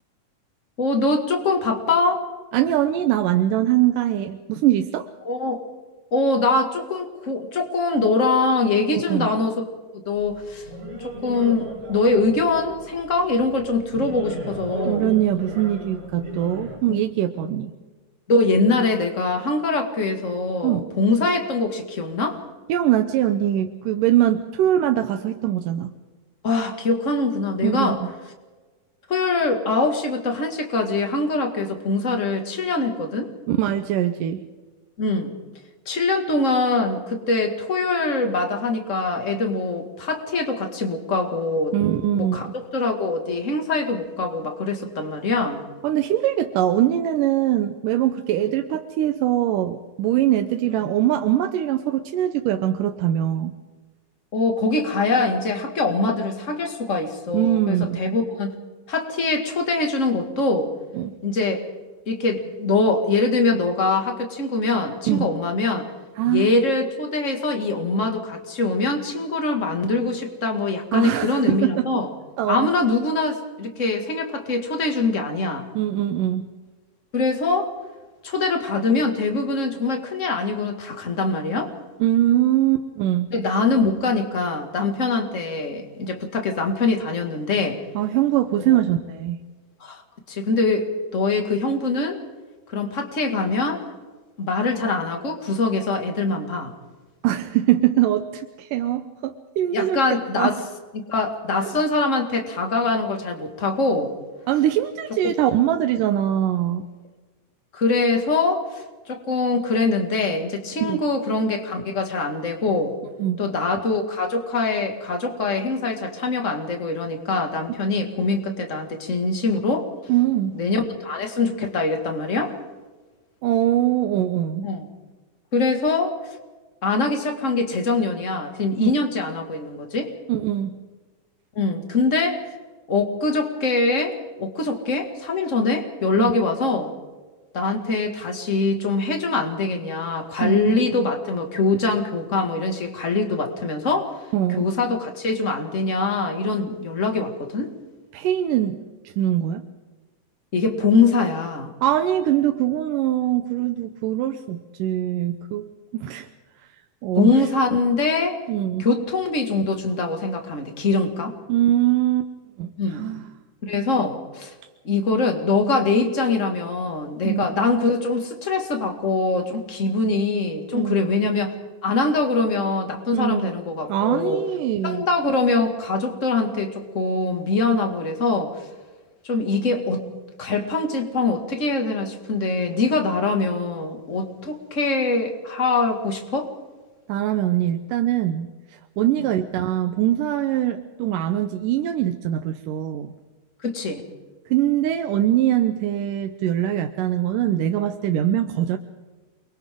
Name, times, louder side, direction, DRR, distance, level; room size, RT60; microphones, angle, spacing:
voice 1, 0.8-2.3 5.2-5.6 6.1-9.6 10.1-10.6 11.0-15.1 16.9-17.0 17.4-17.5 18.3-22.4 26.4-28.0 29.1-33.3 35.0-35.3 35.9-41.7 42.1-45.6 54.3-58.5 58.9-60.7 61.2-61.6 62.1-65.9 66.3-72.1 72.5-75.7 77.1-77.7 78.2-81.7 83.3-87.8 88.6-88.8 89.8-90.0 90.3-90.9 91.1-92.2 92.7-93.8 94.4-96.7 99.7-100.6 100.9-104.1 107.7-112.9 113.4-119.8 120.5-122.5 124.6-124.9 125.5-126.2 126.8-130.1 131.6-132.4 132.9-136.9 137.5-144.1 144.6-147.7 150.5-151.7 157.1-158.4 158.8-161.3 162.8-163.0 163.6-164.5 164.8-171.5 171.8-174.4 174.8-178.6 179.2-180.0 180.4-186.5 193.6-194.0, left 3 dB, 25° left, 3 dB, 2.0 m, -23 dB
voice 2, 2.5-5.1 9.1-9.3 14.8-17.7 20.6-20.8 22.7-25.9 27.6-28.0 33.5-34.4 41.7-42.5 45.8-53.6 57.3-58.0 60.9-61.2 65.1-65.3 66.2-66.5 70.9-71.9 72.4-72.7 75.7-76.5 82.0-83.3 88.0-89.4 97.2-100.6 101.6-101.7 104.5-106.8 110.8-111.0 113.2-113.4 120.1-120.6 123.4-124.7 128.8-128.9 130.3-130.8 136.2-136.3 140.4-140.9 144.3-144.7 148.1-149.6 151.8-155.7 155.9-156.3 157.0-157.3 158.5-158.9 161.5-162.3 162.6-163.2 167.2-167.4 170.7-171.1 173.1-173.5 173.9-175.0 187.1-188.5 189.0-193.1 194.5-198.8, right 12 dB, 80° right, 6 dB, 2.4 m, -22 dB
sound 1, 10.1-16.8, right 1 dB, 45° right, 5.2 m, -36 dB
29.5 x 23.5 x 3.8 m, 1.3 s
omnidirectional pair, 3.9 m